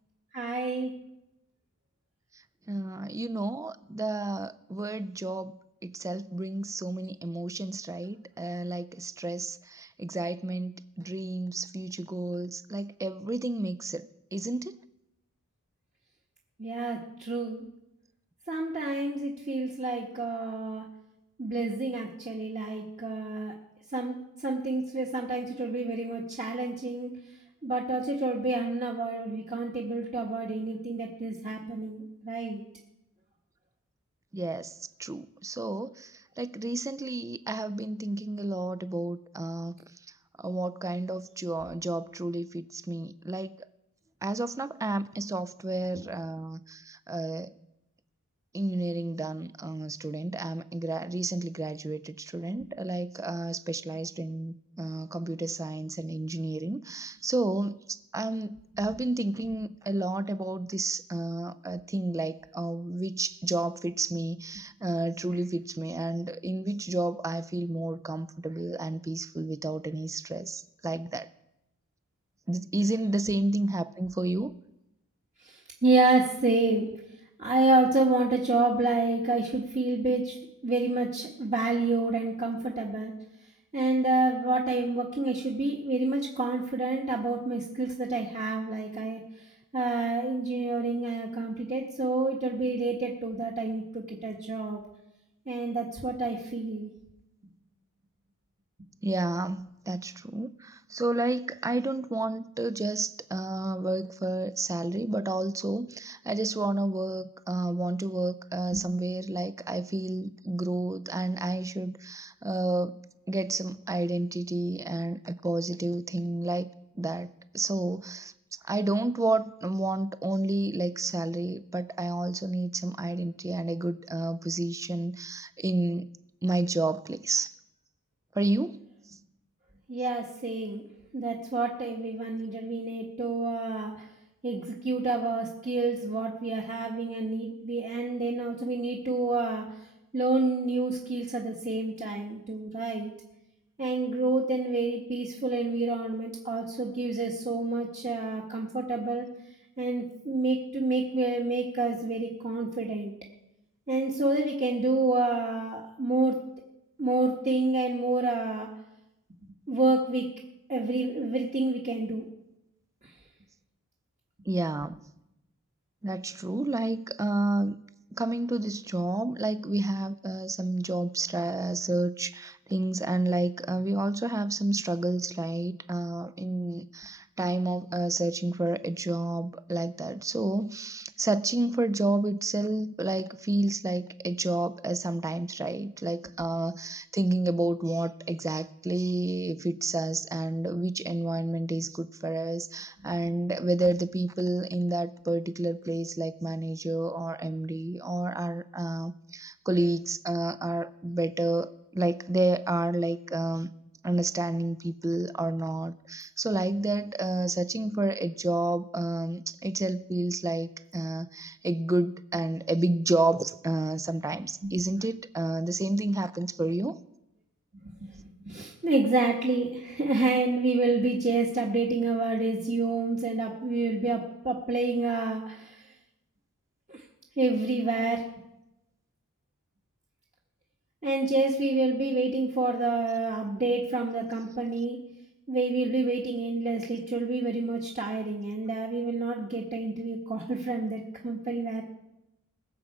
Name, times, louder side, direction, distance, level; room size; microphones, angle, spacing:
voice 1, 0.3-0.9 16.6-17.6 18.5-20.8 21.4-23.5 23.9-24.2 24.4-27.1 27.6-32.6 75.4-76.9 77.4-80.4 80.6-83.1 83.7-89.2 89.7-94.8 95.5-96.9 108.7-108.8 129.9-130.8 131.1-133.9 134.4-139.6 140.1-143.1 143.8-149.3 149.8-153.1 153.9-156.4 157.0-158.7 159.7-160.3 160.7-162.2 214.6-214.8 217.8-218.1 218.4-225.8 226.9-227.0 227.4-228.2 231.0-235.0 235.5-241.8, right 3 dB, 30° right, 1.3 m, -28 dB
voice 2, 2.7-14.8 34.3-34.7 35.0-39.7 40.4-43.6 44.2-47.6 48.5-71.3 72.5-74.5 99.0-113.0 113.3-116.7 117.0-118.3 118.7-126.1 126.4-127.5 128.3-128.8 164.5-165.0 166.0-167.8 168.1-203.7 204.0-217.0, right 2 dB, 15° right, 0.3 m, -30 dB
21.0 x 7.4 x 4.9 m
head